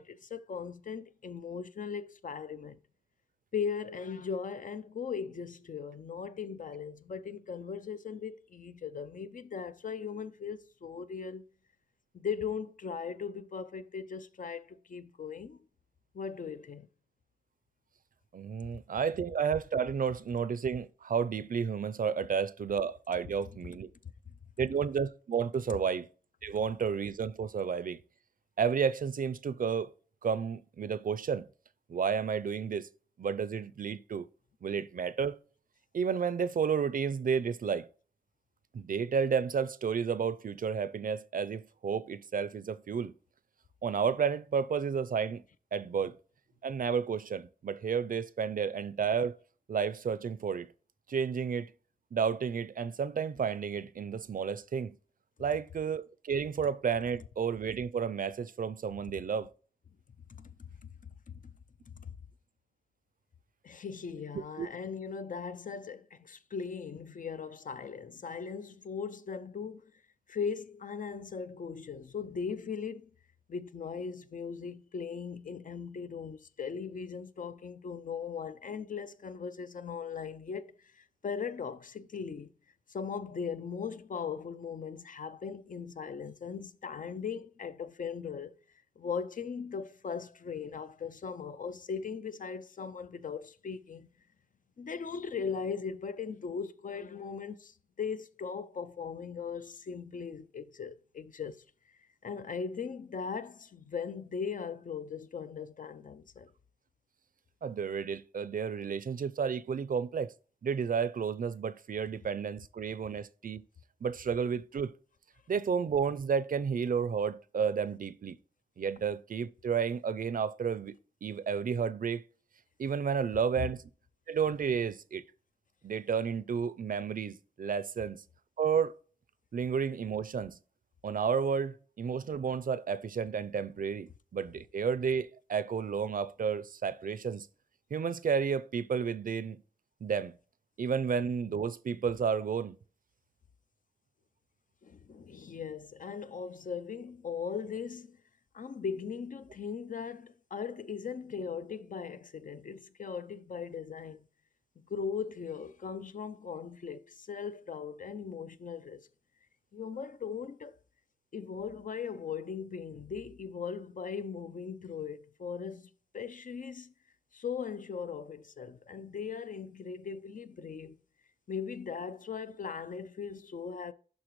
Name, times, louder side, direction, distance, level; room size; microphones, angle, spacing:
voice 1, 0.0-2.8 3.5-11.4 12.1-15.6 16.1-16.9 24.0-24.3 25.7-25.8 60.3-60.7 61.3-61.4 61.9-62.1 63.6-69.9 70.3-73.1 73.5-82.5 82.9-88.6 89.0-94.1 94.8-106.5 123.6-123.7 144.8-148.2 148.5-154.2 154.8-159.1 159.7-160.8 161.3-166.9 167.3-171.0 171.5-173.9, left 6 dB, 70° left, 0.5 m, -39 dB
voice 2, 18.3-23.9 24.6-26.1 26.4-28.0 28.6-29.9 30.2-31.5 31.9-32.9 33.2-34.3 34.6-35.4 35.9-37.9 38.7-43.1 43.8-45.4 45.7-46.2 46.6-49.4 49.7-50.7 51.1-51.7 52.1-54.9 55.4-59.5 64.3-64.7 107.6-110.3 110.6-113.6 114.0-114.9 115.5-118.4 118.8-121.0 121.2-122.2 122.8-123.8 124.3-125.2 125.8-128.2 128.6-128.9 129.5-130.6 131.0-137.5 137.9-139.6 140.0-140.4 140.8-142.8, right 6 dB, 80° right, 0.4 m, -31 dB
11.5 x 3.9 x 3.1 m
wide cardioid pair, 80°, 14 cm